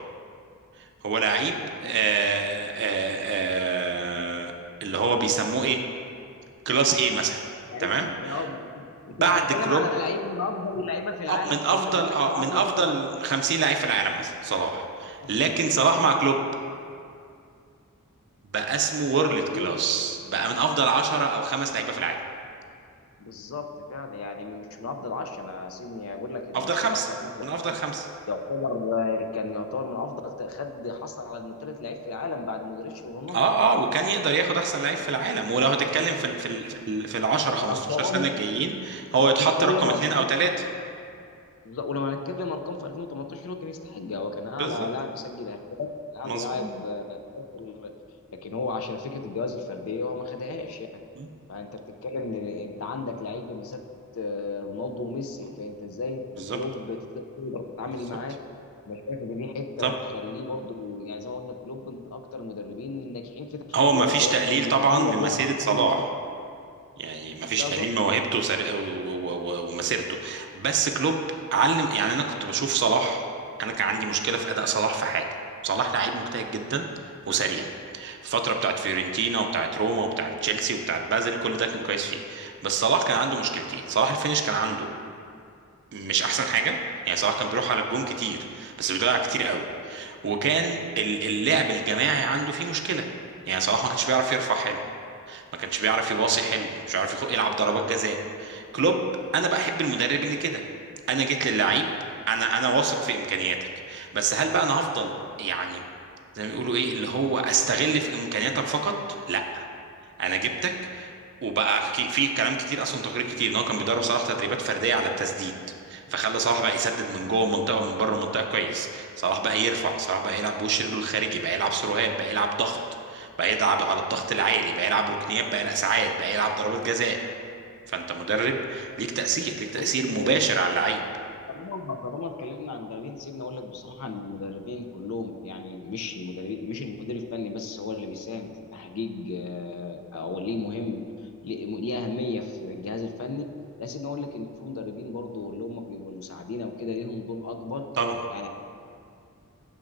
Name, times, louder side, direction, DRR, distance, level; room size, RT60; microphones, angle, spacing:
voice 1, 1.0-4.5 4.8-5.8 6.7-7.5 7.8-8.4 9.1-9.8 11.3-16.4 18.5-22.2 26.5-27.1 27.4-28.1 33.3-40.5 44.6-44.9 46.2-46.7 51.2-51.3 56.5-56.6 59.8-59.9 63.7-66.0 67.0-71.3 71.5-73.2 73.6-75.3 75.6-76.9 77.3-84.9 85.9-86.8 87.1-93.1 93.5-94.8 95.3-99.0 99.3-100.6 101.1-101.9 102.3-105.1 105.4-105.8 106.3-109.7 110.2-111.1 111.4-115.5 115.9-122.8 123.1-127.2 127.9-131.0 148.0-148.2, right 4 dB, 50° right, 5 dB, 0.5 m, -25 dB
voice 2, 7.7-12.6 15.2-16.1 19.2-19.7 23.2-27.7 28.3-33.4 34.2-34.5 37.7-38.2 39.6-40.3 41.6-45.9 46.1-47.9 48.4-50.9 51.5-53.8 54.1-56.2 56.5-58.4 58.9-65.4 65.6-65.9 67.6-67.8 129.7-130.3 131.5-141.0 141.4-143.4 143.8-147.8 148.3-148.5, left 3 dB, 65° left, 6 dB, 0.5 m, -33 dB
8.7 x 6.4 x 2.6 m, 2.4 s
head